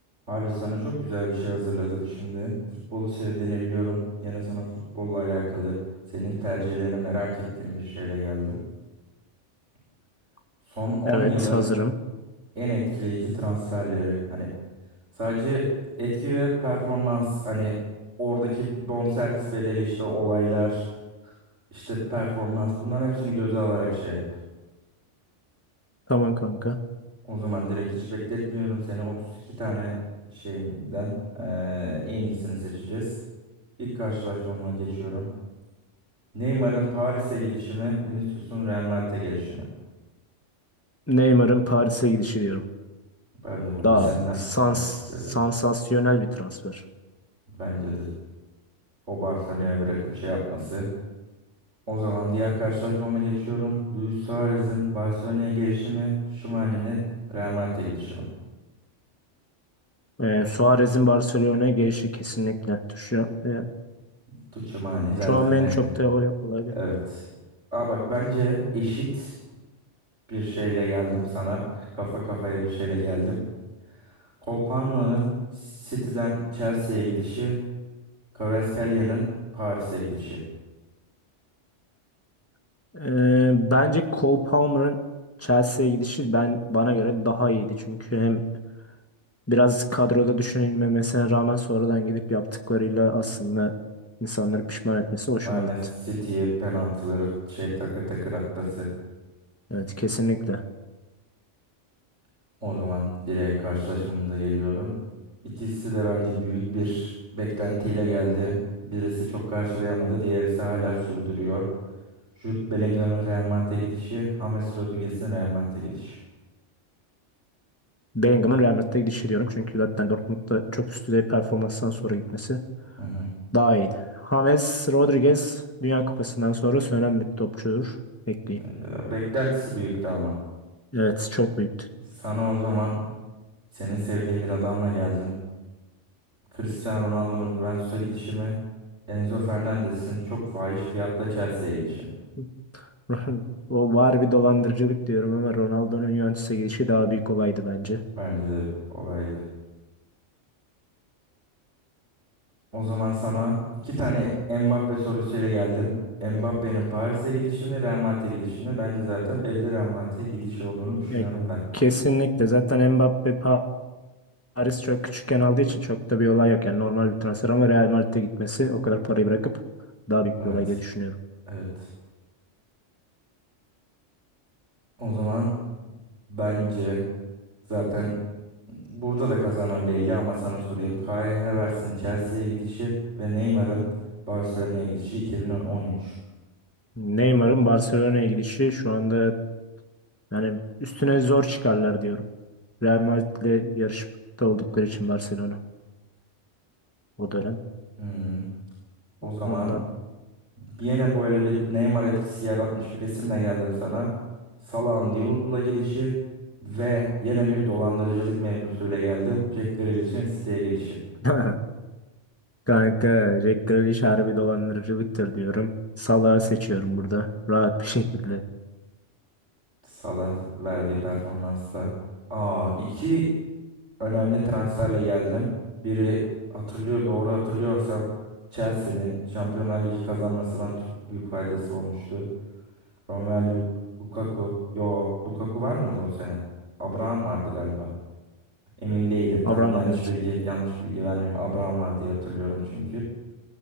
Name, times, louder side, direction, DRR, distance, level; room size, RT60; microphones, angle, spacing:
voice 1, 0.3-2.6 2.9-4.7 4.9-5.8 6.1-8.6 10.7-11.7 12.6-14.5 15.2-15.7 16.0-17.8 18.2-20.8 21.2-21.3 21.7-24.2 27.3-29.2 29.6-29.9 30.3-33.1 33.8-35.3 36.3-39.7 43.4-44.3 44.6-44.8 45.1-45.3 47.6-48.1 49.1-50.9 51.9-57.0 57.3-58.3 64.5-65.9 66.7-67.3 67.7-69.4 70.3-73.4 74.4-77.6 78.3-79.3 79.5-80.4 95.4-98.9 102.6-104.9 105.6-108.6 108.8-111.7 112.4-116.2 123.0-123.3 128.6-130.3 132.2-133.1 133.7-135.4 136.5-138.6 139.1-142.1 148.2-149.4 152.7-153.6 153.8-161.6 170.4-170.6 171.5-171.9 175.0-175.5 176.3-177.0 177.7-178.2 178.7-183.9 184.3-186.1 198.0-198.4 199.2-199.8 200.6-204.1 204.6-206.1 206.6-211.0 219.8-221.9 222.3-223.3 224.0-225.5 225.8-226.2 226.5-228.1 228.5-232.2 233.1-233.6 234.1-236.4 236.8-237.9 238.8-243.0, right 1 dB, 80° right, -4 dB, 6.2 m, -27 dB
voice 2, 11.1-11.9 26.1-26.8 41.1-42.6 43.8-44.1 44.4-46.8 60.2-63.6 65.3-66.7 82.9-85.0 85.4-88.4 89.5-93.7 94.2-95.7 99.7-100.6 118.1-122.6 123.5-128.0 128.3-128.6 130.9-131.7 142.4-142.5 142.7-142.8 143.1-143.4 143.7-148.0 161.1-161.3 161.7-163.6 164.6-169.5 170.1-171.1 187.0-189.3 190.3-192.2 192.8-194.0 194.4-195.6 197.2-197.6 199.2-199.8 211.2-211.6 212.7-215.7 216.0-218.4 239.4-240.0, equal, 10° left, 5 dB, 2.1 m, -23 dB
22.5 x 17.0 x 9.3 m, 1.1 s
omnidirectional pair, 1.2 m